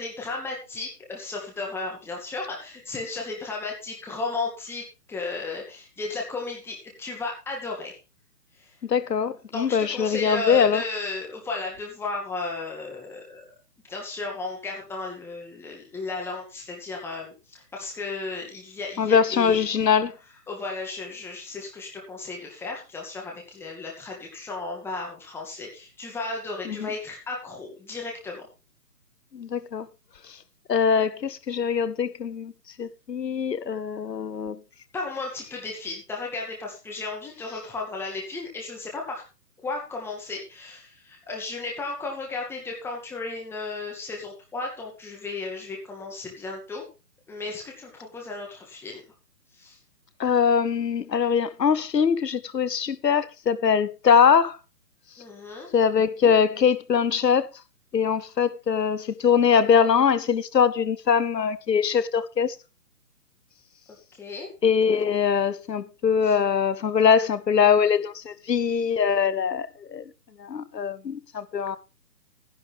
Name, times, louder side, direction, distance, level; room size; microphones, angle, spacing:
voice 1, 0.0-8.0 8.5-8.8 9.5-13.4 13.9-19.6 20.5-28.5 34.9-39.2 39.6-46.8 47.3-49.0 49.5-49.8 55.2-55.7 64.1-64.5 66.2-66.4, left 3 dB, 5° left, 2.3 m, -34 dB
voice 2, 8.9-10.8 19.0-20.1 26.7-26.8 29.3-29.9 30.3-30.4 30.7-32.5 32.8-34.6 50.2-54.6 55.7-57.5 57.9-62.6 64.6-70.1 70.4-71.8, left 7 dB, 85° left, 1.0 m, -22 dB
13.5 x 10.5 x 3.5 m
hypercardioid pair, 150°, 48 cm